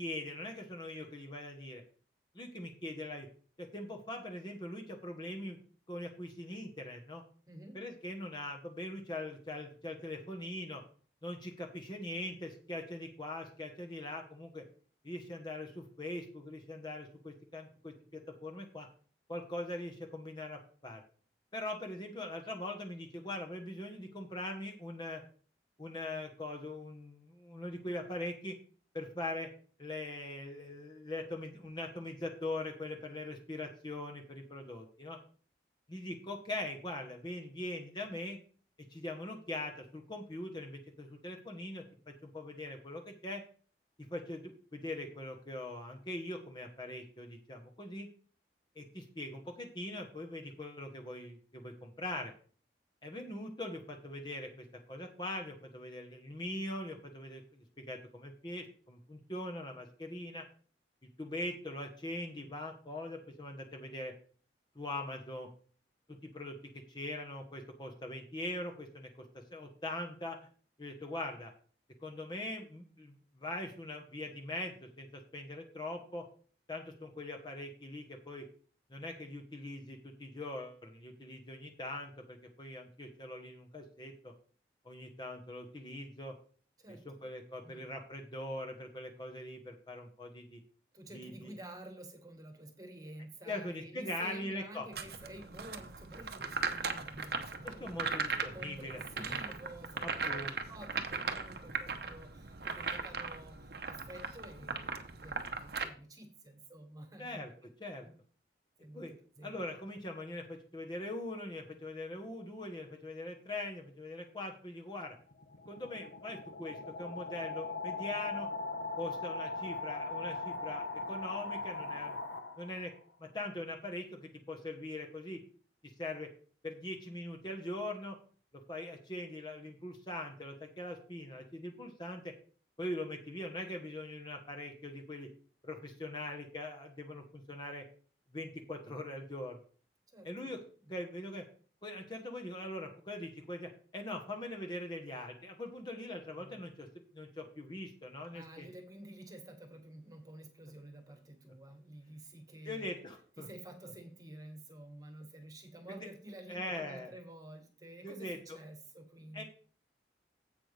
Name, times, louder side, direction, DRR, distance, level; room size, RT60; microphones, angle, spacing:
voice 1, 0.0-1.8 2.3-3.3 3.6-5.6 5.9-7.2 7.7-10.8 11.2-14.6 15.0-18.9 19.3-21.0 21.5-25.2 25.8-28.5 28.9-29.5 29.8-35.2 35.9-38.4 38.9-43.4 44.0-48.1 48.7-52.3 53.0-60.4 61.2-64.1 64.7-65.5 66.1-66.6 66.9-70.4 70.8-71.5 72.0-76.3 76.7-78.5 78.9-84.3 84.8-86.3 86.9-90.6 91.1-91.5 93.5-94.8 97.6-99.0 99.3-99.4 100.0-100.6 107.2-107.5 107.8-108.1 108.9-109.1 109.4-115.1 115.7-118.5 119.0-122.2 122.6-122.9 123.2-125.4 126.0-126.3 126.6-128.2 128.5-132.3 132.8-135.3 135.6-137.8 138.3-139.6 140.2-140.6 140.9-141.5 141.8-146.9 147.1-148.7 152.6-153.5 155.9-156.1 156.5-157.1 158.0-158.6 159.3-159.4, left 1 dB, 25° left, 3 dB, 1.1 m, -42 dB
voice 2, 7.5-7.8 86.8-87.3 87.6-87.8 90.9-100.4 100.7-107.4 108.0-108.1 108.8-109.0 109.4-109.6 140.1-140.3 146.4-146.7 148.3-152.9 153.4-159.4, right 1 dB, 20° right, 5 dB, 1.5 m, -50 dB
sound 1, 94.9-105.8, right 4 dB, 60° right, 0.9 m, -38 dB
sound 2, 115.2-123.0, left 3 dB, 65° left, 1.0 m, -40 dB
10.5 x 8.1 x 3.4 m, 0.42 s
head